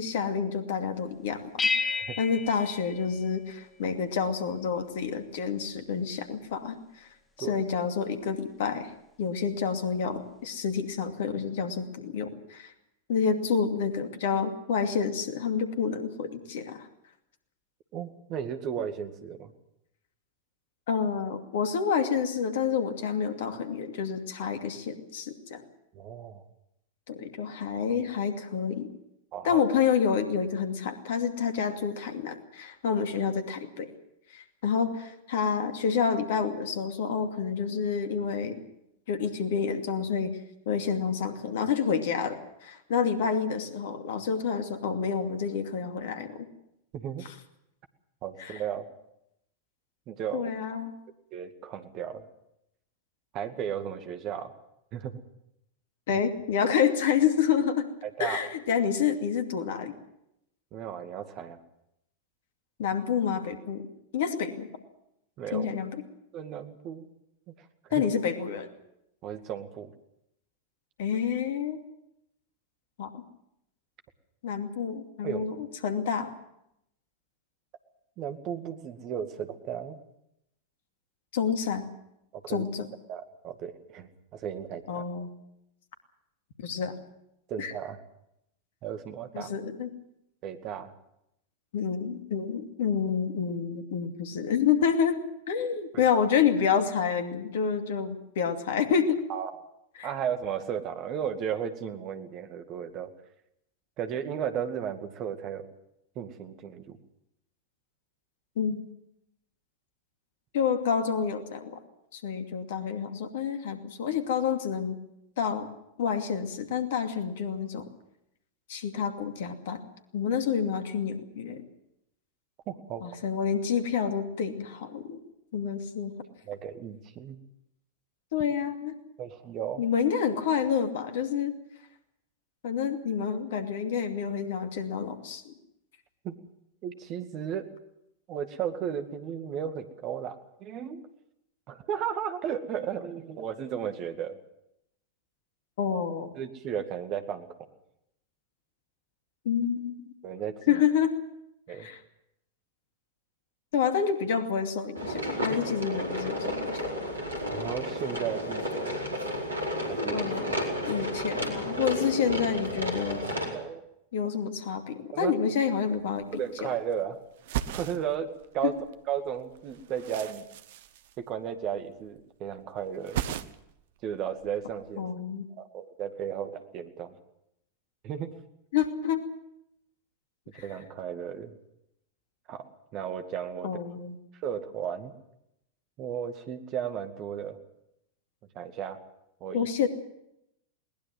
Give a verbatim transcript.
下令就大家都一样吧。但是大学就是每个教授都有自己的坚持跟想法，所以假如说一个礼拜有些教授要实体上课，有些教授不用，那些住那个比较外县市，他们就不能回家。哦，那你是住外县市的吗？呃，我是外县市的，但是我家没有到很远，就是差一个县市这样。哦，对，就还还可以。但我朋友有有一个很惨，他是他家住台南，那我们学校在台北，然后他学校礼拜五的时候说，哦，可能就是因为就疫情变严重，所以会线上上课，然后他就回家了。然后礼拜一的时候，老师又突然说，哦，没有，我们这节课要回来了。好衰哦，你就对啊，直接空掉了。台北有什么学校？哎，你要开始猜是吗？台大。等下你是你是读哪里？没有啊，你要猜啊。南部吗？北部？应该是北部吧。没有。听起来像北部。是南部。但你是北部人。我是中部。哎，好。南部，南部成大。南部不止只有成大。中山。哦，中正。哦，对，所以你台大。哦。不是啊，政大，还有什么大？不是，北大。嗯嗯嗯嗯嗯，不是。没有，我觉得你不要猜了，你就就不要猜。好，啊，还有什么社团啊？因为我觉得会进模拟联合国的都，感觉英文都是蛮不错的，才有信心进入。嗯，就高中有在玩，所以就大学想说，哎，还不错，而且高中只能到外县市，但大学你就有那种其他国家办。我们那时候原本要去纽约，哦、哇塞，我连机票都订好了，真的是那个疫情。对呀、啊，可惜哦。你们应该很快乐吧？就是反正你们感觉应该也没有很想要见到老师。其实我翘课的频率没有很高啦。嗯，我是这么觉得。哦，就是去了可能在放空，嗯，可能在吃，对，对吧？但就比较不会受影响，但是其实也不是受影响。然后现在是，嗯，以前啊，或者是现在，你觉得有什么差别？但你们现在好像没办法比较。快乐啊！或者说高中高中是在家里被关在家里是非常快乐的。就是老师在上线，嗯、然后在背后打电动，是非常快乐的。好，那我讲我的社团，嗯、我其实加蛮多的。我想一下，我我现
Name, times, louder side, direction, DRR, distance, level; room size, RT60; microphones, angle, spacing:
voice 1, 0.0-1.4 1.8-7.1 7.4-8.9 9.2-12.7 13.1-16.9 20.9-25.6 27.1-28.9 29.4-33.9 34.3-38.6 39.1-40.4 40.7-46.5 47.2-47.3 48.4-48.6 50.3-50.9 56.1-57.9 58.2-60.0 62.8-63.8 64.1-64.7 65.5-66.0 67.9-68.7 71.0-71.8 73.0-73.2 74.4-76.3 81.3-81.9 82.5-82.9 84.9-85.3 86.6-87.0 87.6-87.7 89.3-89.9 91.7-99.2 100.0-100.1 108.6-108.8 110.5-111.8 112.1-115.0 115.4-115.7 116.0-117.9 118.7-119.8 120.1-121.6 123.0-125.2 125.5-126.1 128.3-129.0 129.8-131.5 132.6-135.5 145.8-146.3 149.4-150.1 150.7-151.1 151.7-152.0 153.7-156.9 160.1-160.5 160.9-163.2 164.1-166.7 168.6-168.7 175.0-175.5 178.7-179.2 180.5-180.6 183.6-184.2 189.5-189.9, left 7 dB, 55° left, 7 dB, 2.5 m, -28 dB
sound 1, 1.6-3.8, left 4 dB, 15° left, 1.2 m, -31 dB
voice 2, 17.9-19.5 25.9-26.4 29.3-29.6 46.9-47.3 48.2-48.9 50.1-50.5 51.3-52.2 53.3-54.5 54.9-55.2 56.1-56.2 58.0-58.4 60.7-61.6 65.4-65.7 66.3-67.1 67.8-68.0 69.2-69.9 75.2-75.4 78.2-80.0 82.4-82.6 83.1-85.0 87.5-88.0 88.8-89.5 90.4-90.9 95.9-96.0 99.3-99.5 100.0-103.1 104.0-105.6 106.2-107.0 122.7-123.0 126.5-127.4 129.2-129.8 136.2-136.4 136.8-137.7 138.3-141.0 141.7-144.4 146.4-147.5 150.2-150.8 151.7-151.9 157.5-158.8 159.9-160.2 163.5-163.8 165.1-165.3 166.3-167.2 167.7-168.7 169.1-170.4 171.2-173.2 174.0-175.1 175.6-177.2 178.0-178.3 180.5-181.5 182.5-182.6 182.9-183.7 184.4-185.1 186.0-187.6 188.6-189.0 189.4-189.7, right 8 dB, 35° right, 8 dB, 2.2 m, -34 dB
sound 2, 155.0-163.6, equal, 75° right, 4.7 m, -32 dB
sound 3, 165.8-165.9 166.1-167.0 167.3-169.0 169.2-171.8 172.0-172.5 172.8-173.8 174.1-174.9, right 11 dB, 55° right, 1.0 m, -37 dB
21.0 x 19.5 x 7.7 m, 0.80 s
figure-of-eight pair, 90°, 0 cm